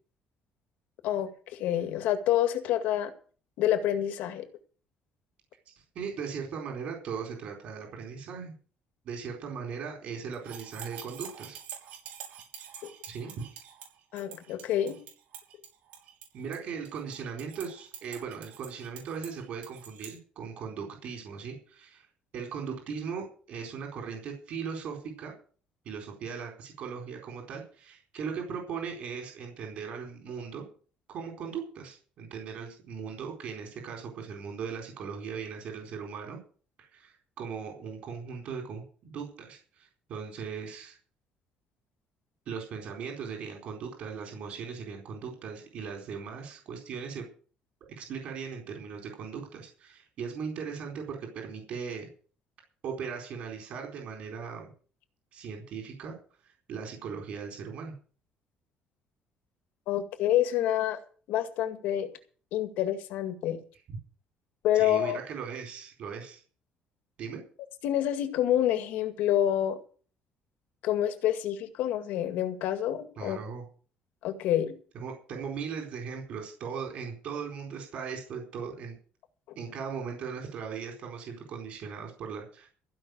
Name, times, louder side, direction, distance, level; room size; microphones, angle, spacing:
voice 1, 1.0-3.1 3.6-4.5 12.8-12.9 14.1-15.0 59.9-61.0 61.3-62.1 62.5-63.6 64.6-65.2 67.8-69.8 70.8-73.4 74.2-74.8 79.5-79.6, left 11 dB, 75° left, 2.0 m, -27 dB
voice 2, 5.9-8.5 9.0-11.6 13.1-13.3 16.3-22.1 22.3-25.3 25.9-30.7 31.1-36.4 36.8-41.0 42.5-47.2 48.0-52.1 52.8-54.7 55.3-56.2 56.4-57.9 64.7-66.4 67.2-67.4 73.2-73.6 74.9-78.9 79.6-82.7, right 6 dB, 50° right, 4.2 m, -38 dB
sound 1, 10.3-20.1, right 9 dB, 75° right, 5.3 m, -46 dB
15.0 x 5.8 x 9.4 m
cardioid pair, 180°, 3 cm